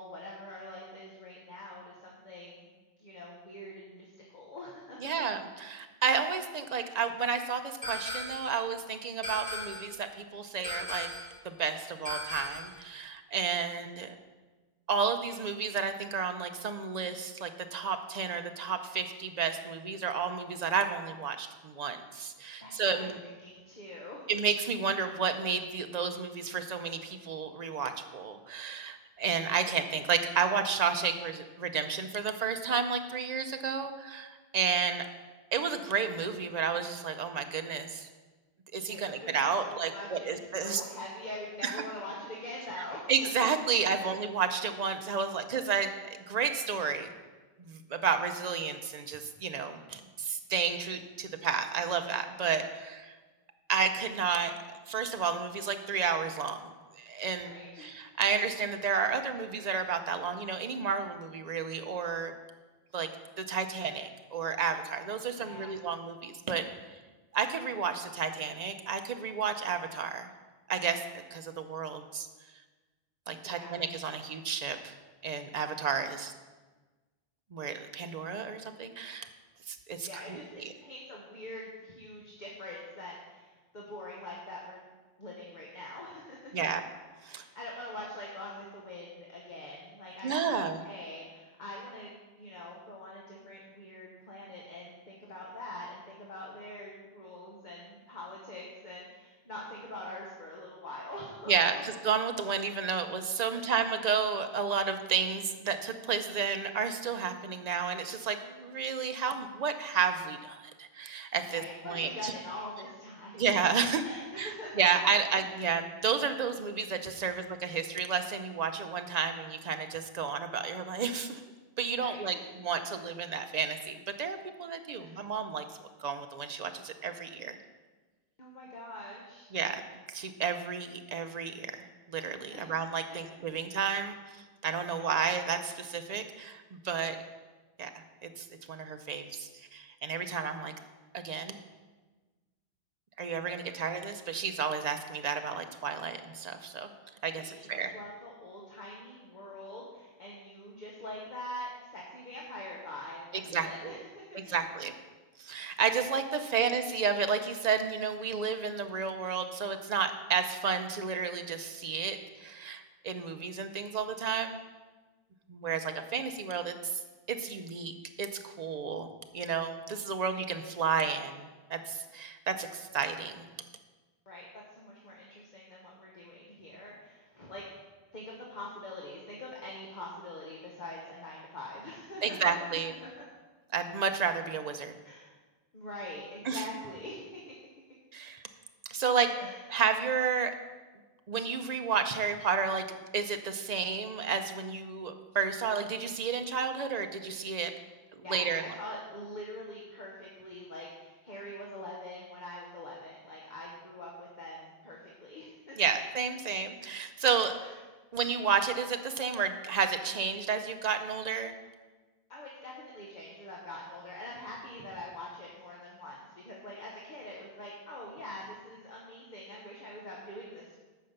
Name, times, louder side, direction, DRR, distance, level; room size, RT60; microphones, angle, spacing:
voice 1, 0.0-2.7 3.0-5.0 22.6-24.3 38.9-43.3 44.0-44.1 45.2-45.4 57.5-58.0 65.3-65.8 73.4-73.8 80.1-80.5 80.8-84.8 85.2-86.5 87.3-101.5 103.5-103.7 111.5-113.5 114.0-114.9 117.2-117.4 122.0-122.4 125.0-125.2 128.4-129.5 132.5-132.7 134.9-135.1 147.4-154.5 156.5-156.7 174.3-177.6 178.1-182.5 183.0-183.1 185.0-185.3 185.7-187.6 189.3-189.6 198.2-205.8 207.6-207.7 212.3-220.7, left 1 dB, 45° left, -3 dB, 1.3 m, -44 dB
voice 2, 5.0-11.1 11.4-14.1 14.9-23.2 24.3-35.1 35.5-38.1 38.7-40.8 41.6-41.8 42.8-47.1 47.6-53.2 53.7-54.5 54.9-56.6 57.0-62.3 62.9-63.1 63.4-66.6 67.3-70.3 70.7-72.3 73.3-74.9 75.2-76.3 77.5-79.3 79.7-80.7 86.5-86.8 87.2-87.4 90.2-90.8 101.5-112.3 113.3-114.0 114.4-121.4 121.8-125.6 126.0-127.6 129.5-129.8 130.1-137.2 137.8-140.7 141.1-141.6 143.2-146.9 147.2-147.9 153.3-154.0 154.3-154.9 155.4-164.6 165.5-167.0 167.3-173.5 182.2-182.9 183.7-184.9 186.5-186.7 188.1-188.4 188.8-189.3 189.7-190.5 191.3-192.8 193.1-197.7 198.3-198.6 205.8-207.5 208.1-211.5, right 6 dB, 45° right, 7 dB, 0.7 m, -31 dB
sound 1, 7.8-8.6 9.2-10.0 10.6-11.4 12.0-12.8, left 1 dB, 5° right, 1.2 m, -37 dB
9.2 x 5.7 x 6.5 m, 1.3 s
omnidirectional pair, 1.1 m